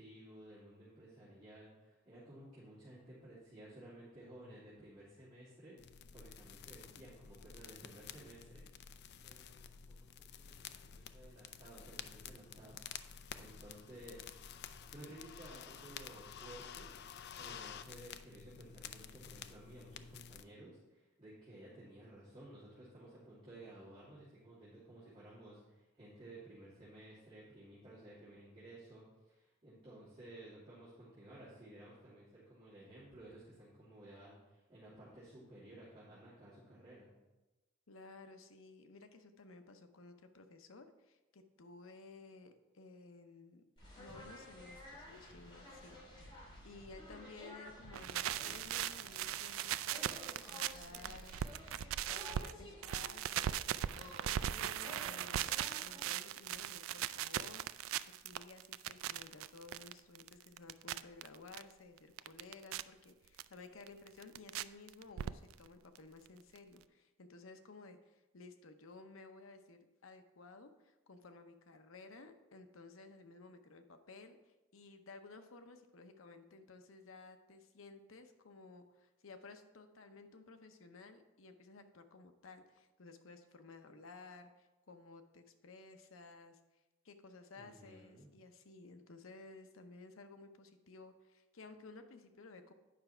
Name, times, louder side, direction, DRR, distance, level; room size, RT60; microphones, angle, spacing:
voice 1, 0.0-5.8 6.1-8.6 9.2-12.8 13.4-14.3 14.9-16.9 17.3-37.1 87.6-88.3, right 1 dB, 25° right, -11 dB, 2.9 m, -55 dB
sound 1, 5.8-20.4, left 8 dB, 55° left, 0.4 m, -51 dB
voice 2, 37.9-43.6 43.9-46.0 46.2-51.4 52.1-86.6 87.0-92.7, left 3 dB, 90° left, 7 dB, 0.8 m, -56 dB
sound 2, 43.8-56.0, left 1 dB, 25° left, 3.1 m, -54 dB
sound 3, 47.8-52.5 52.8-61.6 62.0-62.8 63.4-63.5 63.9-64.6 64.9-65.7 66.0-66.1 66.3-66.4 66.6-66.7, right 11 dB, 85° right, 0.3 m, -39 dB
9.4 x 5.9 x 4.4 m, 1.1 s
head